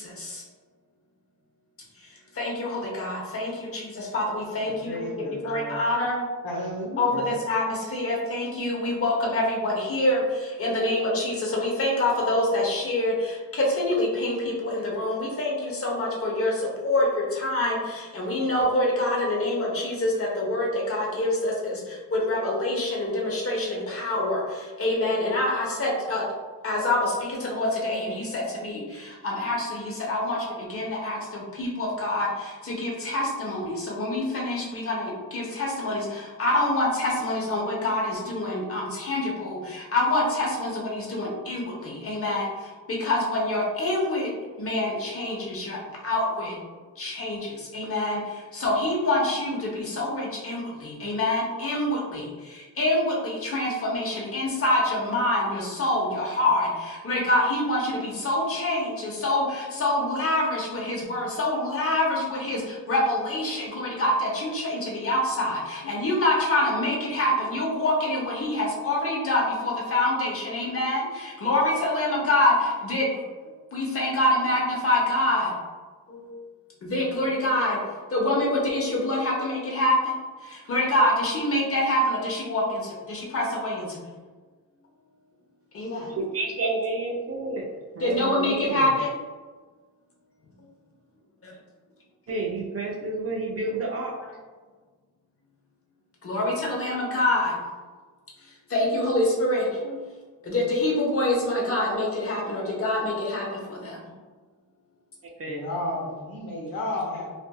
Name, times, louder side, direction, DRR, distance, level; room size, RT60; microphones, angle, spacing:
voice 1, 2.4-5.0 5.4-6.2 7.0-10.2 10.6-14.4 14.6-16.5 16.8-21.8 22.1-24.4 24.8-26.2 26.6-27.1 27.4-28.8 29.2-32.3 32.6-36.0 36.4-42.5 43.0-44.3 44.6-45.8 46.0-46.5 47.0-48.2 48.5-52.2 52.8-62.6 62.9-73.1 73.7-75.5 76.1-76.2 76.8-77.8 78.1-80.0 80.7-82.8 83.1-83.9 85.7-86.0 88.0-89.1 96.2-97.5 98.7-100.0 100.5-103.9, left 1 dB, 35° left, -3 dB, 0.9 m, -26 dB
voice 2, 4.8-5.8 6.4-7.3 105.5-107.4, left 1 dB, 65° left, -2 dB, 0.9 m, -32 dB
voice 3, 86.2-87.7 87.9-88.9 92.3-94.2 105.4-105.6, right 3 dB, 40° right, -1 dB, 0.5 m, -30 dB
2.5 x 2.5 x 2.3 m, 1.4 s
cardioid pair, 85°, 38 cm